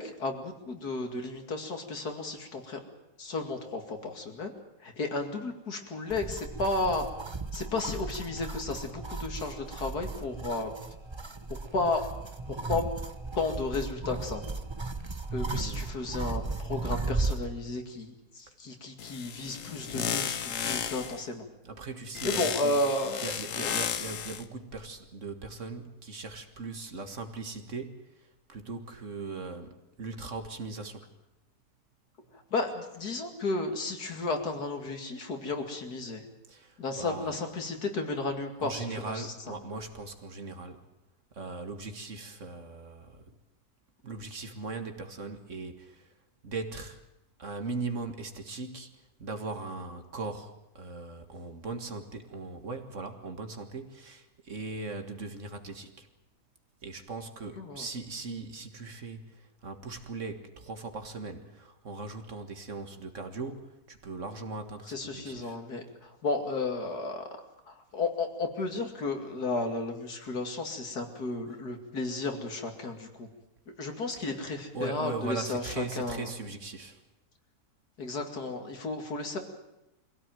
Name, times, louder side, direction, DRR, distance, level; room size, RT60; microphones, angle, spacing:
voice 1, 0.0-2.8 3.2-4.5 4.8-7.1 7.5-10.7 11.5-12.1 12.5-12.9 13.4-14.4 15.3-21.4 22.2-23.3 23.6-23.8 32.3-36.3 36.8-39.3 57.6-57.9 64.9-67.3 67.7-73.3 73.7-76.3 78.0-79.4, left 3 dB, 75° left, 4 dB, 2.9 m, -33 dB
sound 1, 6.1-17.5, right 3 dB, 20° right, 0.8 m, -36 dB
voice 2, 15.5-15.9 21.6-22.8 23.2-31.1 36.5-37.4 38.6-40.8 41.3-43.3 44.0-46.1 46.4-47.0 47.4-56.1 56.8-65.6 74.7-77.0, right 3 dB, 50° right, 7 dB, 2.0 m, -39 dB
sound 2, 19.0-21.2 22.2-24.4, left 8 dB, 60° left, 1.3 m, -33 dB
23.5 x 16.5 x 9.2 m, 0.93 s
omnidirectional pair, 1.7 m